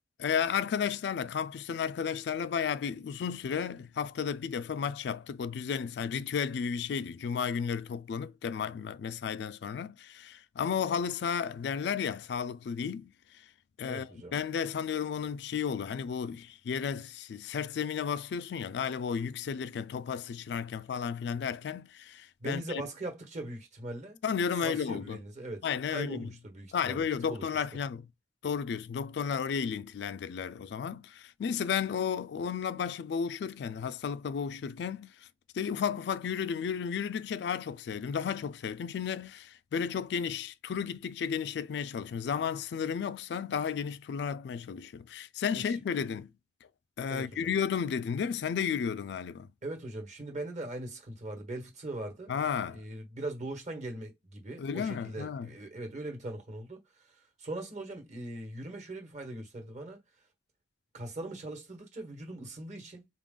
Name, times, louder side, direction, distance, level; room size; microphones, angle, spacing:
voice 1, 0.2-13.1 13.8-22.8 24.2-25.2 25.6-26.3 26.7-28.0 28.4-35.1 35.5-46.3 47.0-49.5 52.3-52.8 54.6-55.5, left 7 dB, 65° left, 0.3 m, -33 dB
voice 2, 13.9-14.4 22.4-24.2 24.6-27.5 45.5-45.7 47.1-47.5 49.6-52.3 52.7-60.0 60.9-63.1, right 2 dB, 40° right, 1.2 m, -40 dB
4.1 x 2.3 x 3.7 m
head